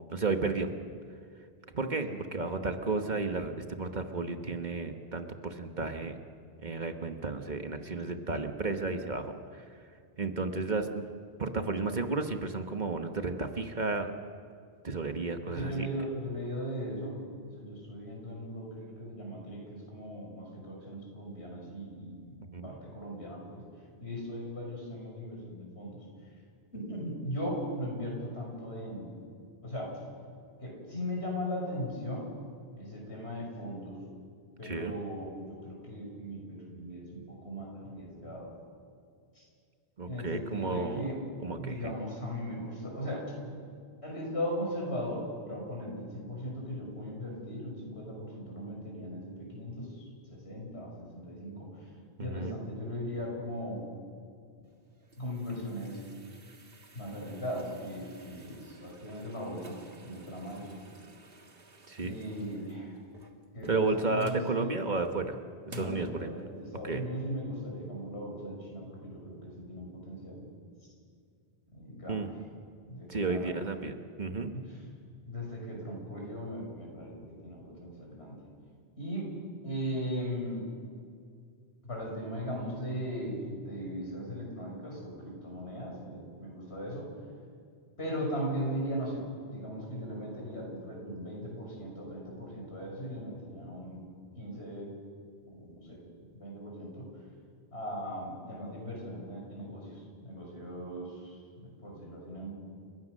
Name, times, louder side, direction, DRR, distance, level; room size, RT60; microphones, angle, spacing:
voice 1, 0.1-0.7 1.7-6.2 6.6-9.7 10.2-10.9 11.4-14.1 14.8-15.9 22.5-22.7 34.6-34.9 40.0-41.0 41.4-41.9 52.2-52.6 61.9-62.2 63.7-65.4 65.8-66.3 66.8-67.0 72.1-72.3 73.1-74.5, right 3 dB, 45° right, 6 dB, 1.3 m, -32 dB
voice 2, 15.5-17.2 17.4-22.3 22.6-23.6 24.0-26.1 26.7-29.2 29.6-29.9 30.6-32.3 32.8-34.0 34.6-38.5 39.3-39.5 40.1-41.2 41.5-43.6 44.0-51.9 52.2-53.8 55.2-56.0 56.9-59.8 60.0-60.8 62.0-62.9 63.5-64.8 65.7-70.5 71.7-72.3 72.9-73.6 74.7-74.8 75.3-78.4 79.0-79.3 79.6-80.6 81.8-87.1 88.0-89.2 89.5-94.0 94.4-94.9 95.4-96.0 96.3-97.1 97.7-102.5, equal, 80° left, -1 dB, 6.5 m, -38 dB
Tap Filling Kettle, 54.7-64.5 65.0-65.1 65.7-66.1, right 1 dB, 60° right, 1.9 m, -54 dB
29.5 x 16.5 x 6.5 m, 2.3 s
omnidirectional pair, 1.1 m